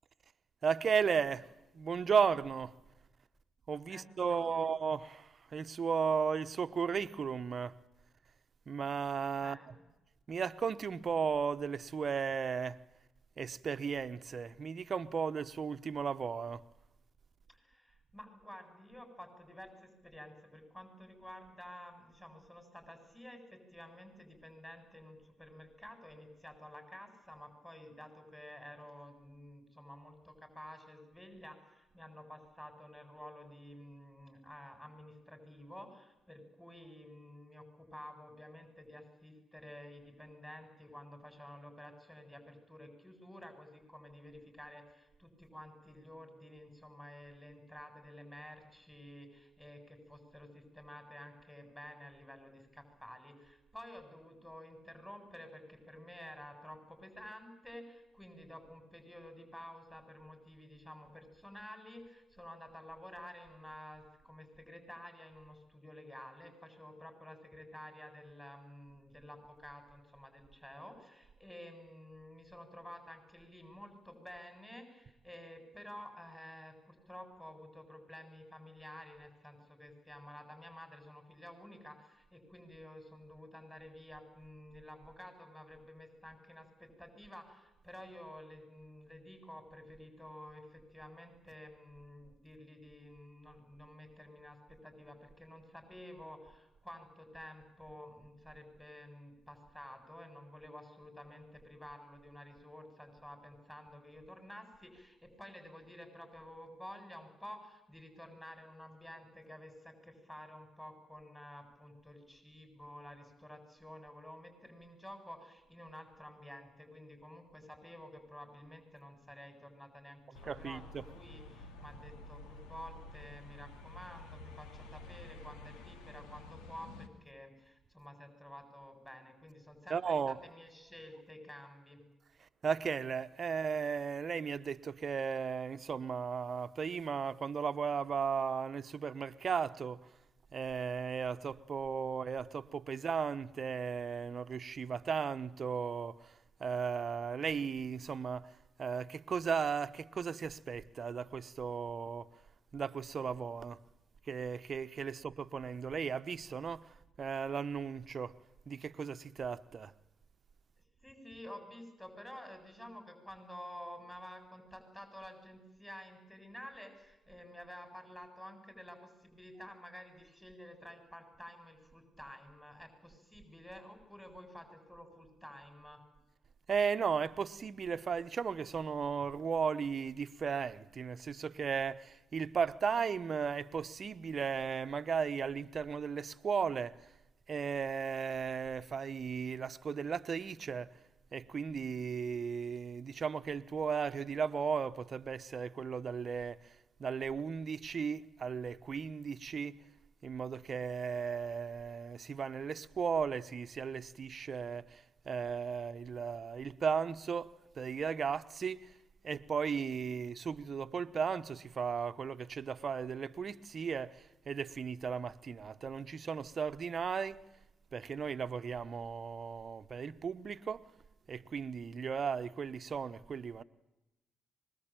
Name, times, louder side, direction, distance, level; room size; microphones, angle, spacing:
voice 1, 0.6-2.7 3.7-7.7 8.7-9.6 10.3-12.8 13.4-16.6 120.4-121.0 129.9-130.4 132.6-140.0 140.5-146.3 146.6-148.5 148.8-152.3 152.7-153.8 154.3-158.3 158.7-159.9 176.7-187.0 187.5-190.9 191.3-196.7 197.0-199.8 200.2-208.9 209.2-217.4 217.9-220.9 221.3-223.6, right 6 dB, 55° right, 1.1 m, -35 dB
voice 2, 3.9-4.7 9.4-9.8 17.5-132.0 161.0-176.0, left 1 dB, 10° left, 7.8 m, -51 dB
sound 1, 120.3-127.1, left 2 dB, 85° left, 2.3 m, -50 dB
25.0 x 21.5 x 9.1 m
hypercardioid pair, 45°, 0 cm